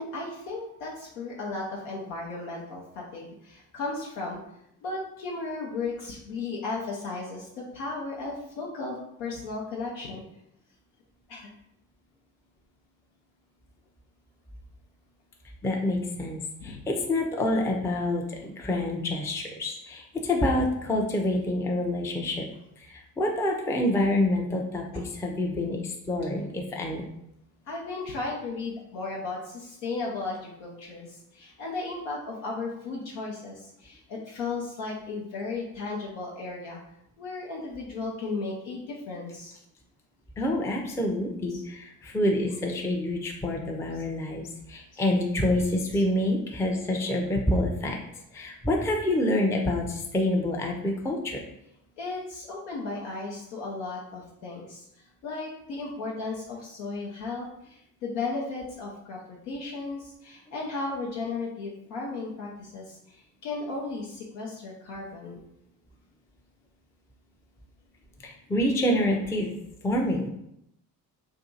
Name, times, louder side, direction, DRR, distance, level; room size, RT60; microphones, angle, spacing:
voice 1, 0.0-4.4 4.8-10.2 11.3-11.5 16.6-16.8 27.7-36.8 37.2-39.6 41.5-41.6 45.9-46.0 52.0-54.8 55.2-65.4, left 3 dB, 75° left, -3 dB, 0.7 m, -35 dB
voice 2, 15.6-22.5 22.8-27.1 40.4-48.0 48.3-51.4 68.2-69.6 69.8-70.3, left 1 dB, 5° left, 0 dB, 0.4 m, -27 dB
2.6 x 2.4 x 3.9 m, 0.78 s
hypercardioid pair, 45°, 50 cm